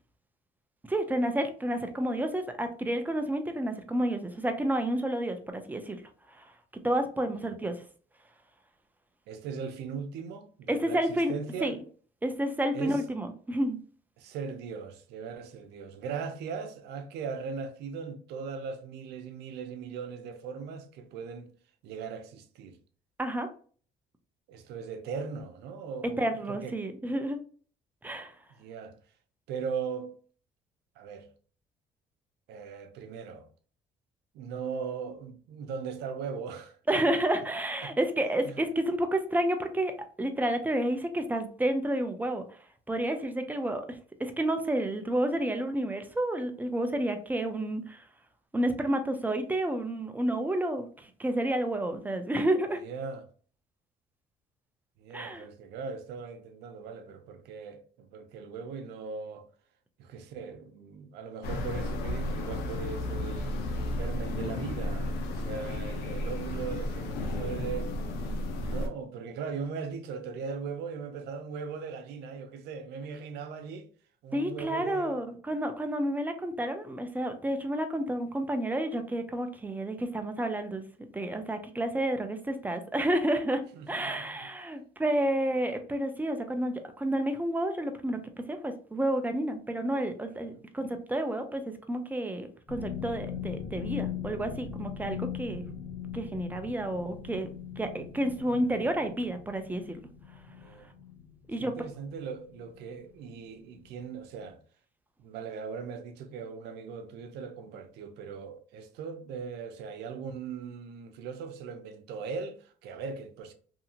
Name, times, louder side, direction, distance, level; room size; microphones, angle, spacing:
voice 1, 0.9-6.0 6.3-6.5 6.8-7.7 10.7-11.3 11.6-11.8 12.2-13.8 23.2-23.5 26.2-27.4 28.0-28.3 36.9-39.9 40.2-42.5 42.9-48.1 48.5-52.8 55.1-55.5 74.3-83.6 83.9-88.2 88.5-91.6 91.9-95.7 96.1-97.5 97.8-100.0 101.5-101.7, right 1 dB, 10° right, 0.4 m, -30 dB
voice 2, 9.3-11.8 12.7-13.0 14.2-21.5 21.8-22.8 24.5-26.8 28.6-29.0 29.5-30.1 31.0-31.3 32.5-33.5 34.3-36.8 37.8-37.9 38.2-38.6 52.8-53.3 55.0-59.5 60.0-67.9 68.5-73.9 74.2-75.2 83.7-84.5 90.3-90.5 98.4-98.8 100.6-100.9 101.6-104.6 105.2-113.5, right 5 dB, 80° right, 0.5 m, -39 dB
sound 1, 61.4-68.9, left 1 dB, 90° left, 0.6 m, -33 dB
sound 2, 92.7-103.4 103.7-104.0 104.4-104.5, left 9 dB, 45° left, 1.5 m, -40 dB
2.7 x 2.7 x 2.4 m
cardioid pair, 110°, 17 cm